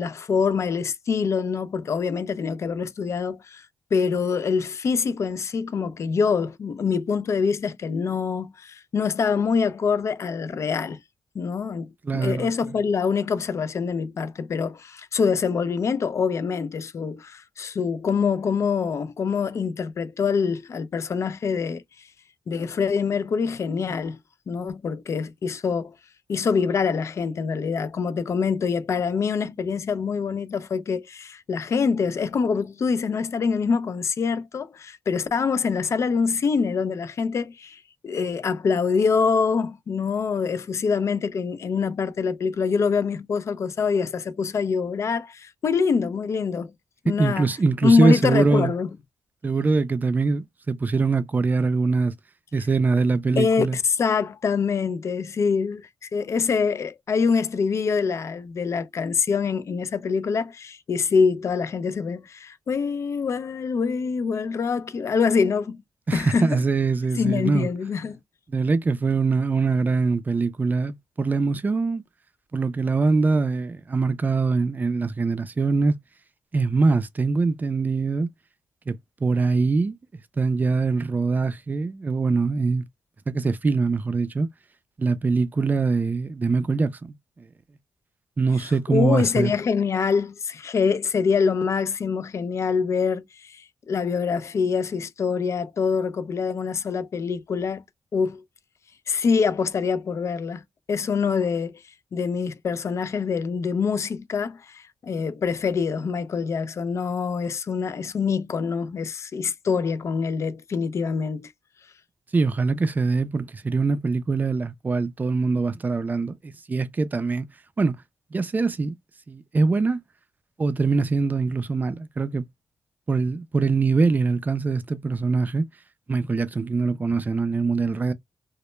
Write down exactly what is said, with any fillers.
la forma, el estilo, ¿no? Porque obviamente he tenido que haberlo estudiado, pero el físico en sí, como que yo, mi punto de vista es que no, no estaba muy acorde al real, ¿no? Eh, Claro. Eso fue la única observación de mi parte, pero su desenvolvimiento, obviamente, su, su cómo, cómo, cómo interpretó al, al personaje de, de Freddie Mercury, genial, ¿no? Porque hizo, hizo vibrar a la gente en realidad, como te comento, y para mí una experiencia muy bonita fue que la gente, o sea, es como, como tú dices, no estar en el mismo concierto, pero estábamos en la sala de un cine donde la gente eh, aplaudió, ¿no? Efusivamente que en, en una parte de la película. Yo lo veo a mi esposo al costado y hasta se puso a llorar. Muy lindo, muy lindo. Una, Inclus- un inclusive bonito seguro, recuerdo. seguro de que también se pusieron a corear algunas escenas de la película. Exactamente, sí. Sí, ese, hay un estribillo de la, de la canción en, en esa película y sí, toda la gente se ve, We will, we will rock you, algo así, ¿no? Sí, sí, Sí, me sí, no. entiendes. De verdad que fue una, una gran película por la emoción, por lo que la banda eh, ha marcado en, en las generaciones. Es más, tengo entendido que por ahí están ya en rodaje, eh, bueno, eh, está que se filma, mejor dicho, la película de, de Michael Jackson. Eh, no sé cómo va a Uy, ser. sería genial, ge- sería lo máximo, genial ver la biografía, su historia, todo recopilado en una sola película. Uf, sí, apostaría por verla. Es uno de, de mis personajes de, de música eh, preferidos, Michael Jackson. No, es una, es un ícono, es historia con él definitivamente. Sí, ojalá que se dé porque sería una película de la cual todo el mundo va a estar hablando. Y si es que también, bueno, ya sea si, si es buena o termina siendo incluso mala. Creo que por el, por el nivel y el alcance de este personaje, Michael Jackson, quien no lo conoce, ¿no? En el mundo del rap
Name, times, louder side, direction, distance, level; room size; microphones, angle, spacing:
voice 1, 0.0-3.7 3.9-11.0 11.3-11.9 12.1-21.8 22.5-24.2 24.5-25.9 26.3-46.7 47.0-47.5 47.8-48.9 53.4-65.8 66.1-66.6 67.2-68.2 88.9-97.8 98.1-98.4 99.1-100.6 100.9-101.8 102.1-111.5, left 5 dB, 50° left, 0.4 m, -25 dB
voice 2, 12.0-12.8 47.2-48.7 49.4-52.1 52.5-53.8 66.1-67.7 68.5-72.0 72.5-75.9 76.5-78.3 78.9-79.9 80.4-82.8 83.3-84.5 85.0-87.4 88.4-89.5 112.3-117.5 117.8-118.0 118.3-119.0 119.3-120.0 120.6-122.4 123.1-125.6 126.1-128.1, right 4 dB, 30° right, 0.4 m, -23 dB
2.1 x 2.0 x 3.0 m
cardioid pair, 90°, 6 cm